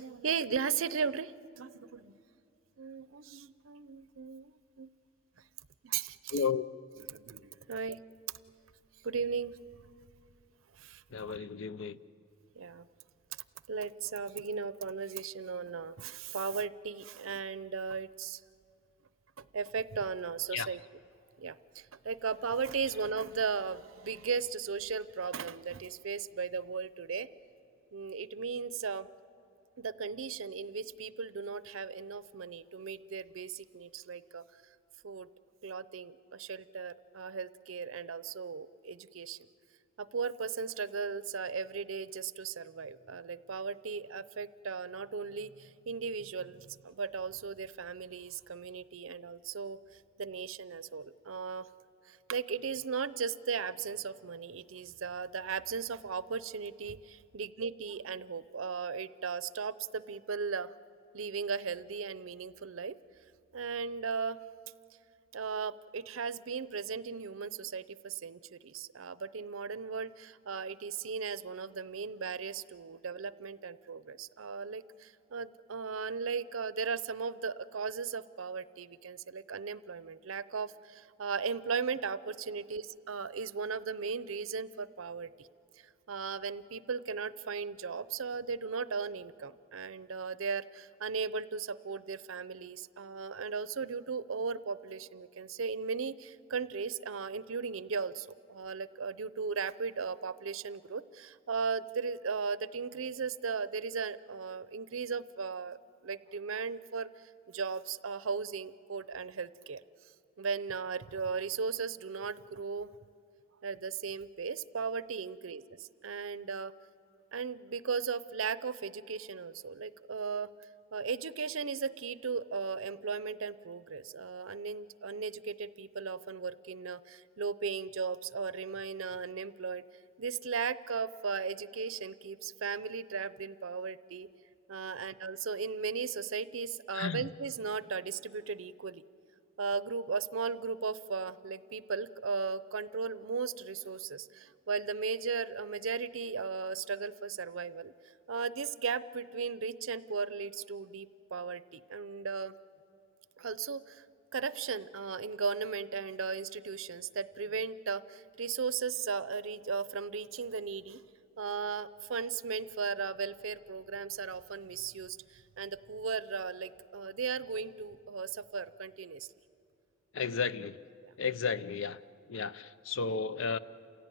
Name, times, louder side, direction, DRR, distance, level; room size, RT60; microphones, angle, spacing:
voice 1, 0.0-2.1 2.8-4.9 5.8-6.4 7.1-8.0 9.0-9.6 10.8-11.5 12.6-12.9 13.7-18.4 19.4-20.8 21.4-27.3 27.9-29.1 29.8-34.4 35.0-35.3 35.6-39.4 40.0-49.8 50.2-51.7 52.1-60.7 61.1-63.0 63.5-64.4 65.3-85.5 86.1-107.1 107.5-109.8 110.4-112.9 113.6-116.7 117.3-120.5 120.9-129.8 130.2-134.3 134.7-139.0 139.6-147.9 148.3-152.5 153.4-154.0 154.3-161.0 161.4-169.3 171.0-171.1, right 5 dB, 80° right, 16 dB, 0.6 m, -36 dB
voice 2, 6.3-6.7 11.1-12.0 20.5-20.7 136.9-137.2 170.1-170.8 171.2-172.0 172.3-173.6, left 5 dB, 70° left, 16 dB, 0.6 m, -33 dB
28.5 x 16.5 x 9.2 m, 2.6 s
head